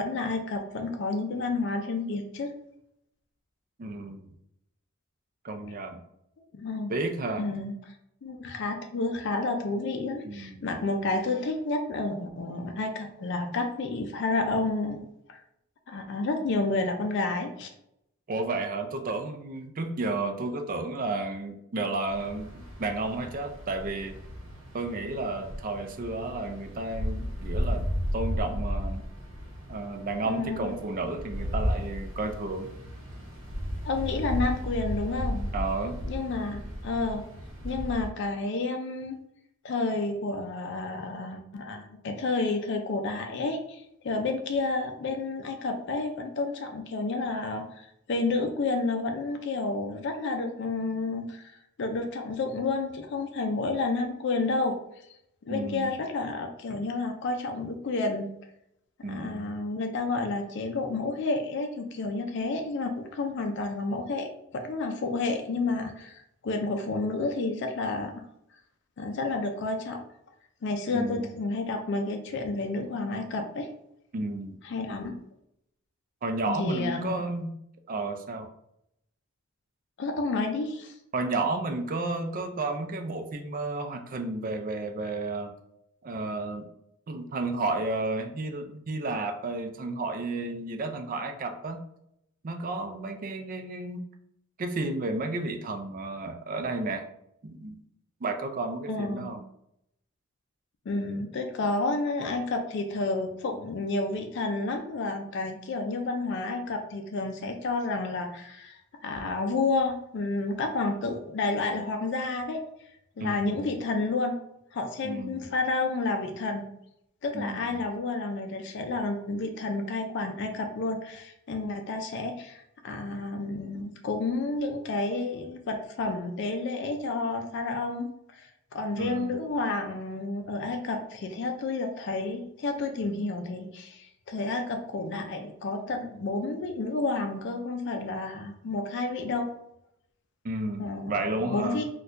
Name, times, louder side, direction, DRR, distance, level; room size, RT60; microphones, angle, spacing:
voice 1, 0.0-2.5 6.5-6.9 7.4-7.7 8.2-15.0 15.3-15.4 15.9-17.7 30.2-30.7 33.8-35.5 36.0-37.2 37.6-39.2 39.6-51.5 51.8-55.1 55.5-58.3 59.1-64.3 64.5-68.2 69.0-70.0 70.6-73.7 74.6-75.2 76.5-77.2 80.0-80.9 98.9-99.4 100.9-112.6 113.2-114.4 114.7-116.7 117.2-139.5 140.8-141.9, left 3 dB, 60° left, 5 dB, 0.4 m, -30 dB
voice 2, 3.8-4.3 5.4-6.0 6.9-7.4 10.2-10.7 18.3-24.2 24.7-27.8 28.1-29.1 29.7-32.7 35.5-36.0 55.5-55.9 59.0-59.5 70.9-71.3 74.1-74.6 76.2-77.5 77.9-78.5 81.1-85.5 86.0-86.7 87.1-91.8 92.4-94.0 94.6-97.0 97.4-97.8 98.2-99.4 113.2-113.7 115.0-115.5 117.3-117.8 129.0-129.4 140.4-141.8, right 2 dB, 40° right, 5 dB, 0.4 m, -32 dB
sound 1, 22.1-38.1, equal, 80° right, 0.9 m, -34 dB
4.3 x 2.3 x 2.5 m, 0.77 s
head